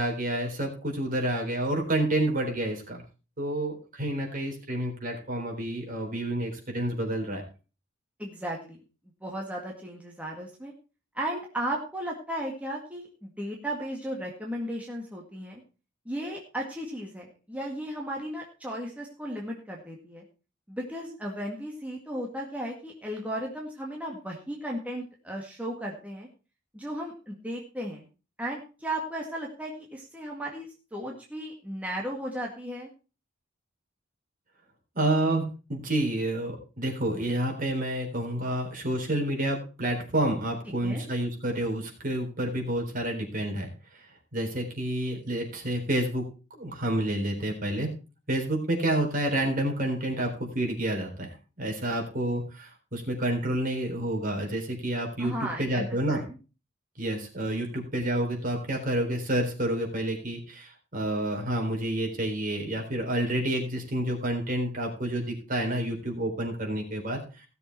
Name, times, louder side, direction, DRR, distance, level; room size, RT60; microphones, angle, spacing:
voice 1, 0.0-3.0 3.4-7.4 35.0-43.7 44.0-47.9 48.3-56.2 57.0-67.2, right 1 dB, 45° right, 1 dB, 3.8 m, -29 dB
voice 2, 8.2-8.8 9.2-10.7 11.1-15.6 16.1-20.2 20.7-26.3 26.7-28.0 28.4-32.9 40.8-41.0 55.2-56.4, right 1 dB, 5° right, -1 dB, 1.9 m, -35 dB
16.5 x 6.9 x 4.5 m, 0.33 s
head